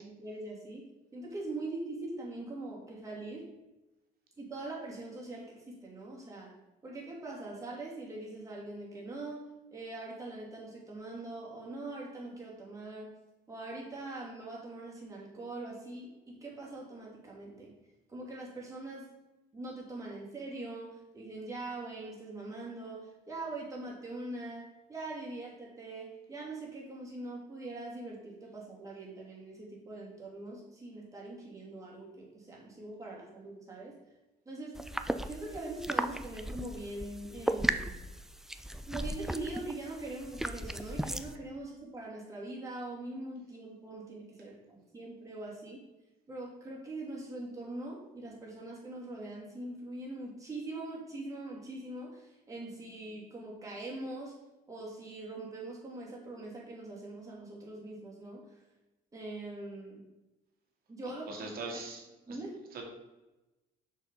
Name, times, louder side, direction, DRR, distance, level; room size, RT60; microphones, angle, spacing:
voice 1, 0.0-3.5 4.4-6.5 6.8-9.4 9.7-13.1 13.5-17.7 18.1-19.1 19.5-34.0 34.4-34.8 35.3-37.9 38.9-45.8 46.3-54.3 54.7-58.6 59.1-60.0 60.9-61.5 62.3-62.5, right 2 dB, 20° right, -4 dB, 2.8 m, -42 dB
sound 1, 34.8-41.3, right 1 dB, 5° right, 0.4 m, -36 dB
voice 2, 61.3-62.0 62.3-62.4 62.7-62.8, right 3 dB, 60° right, 1 dB, 2.1 m, -40 dB
6.5 x 5.0 x 5.3 m, 1.0 s
cardioid pair, 110°, 17 cm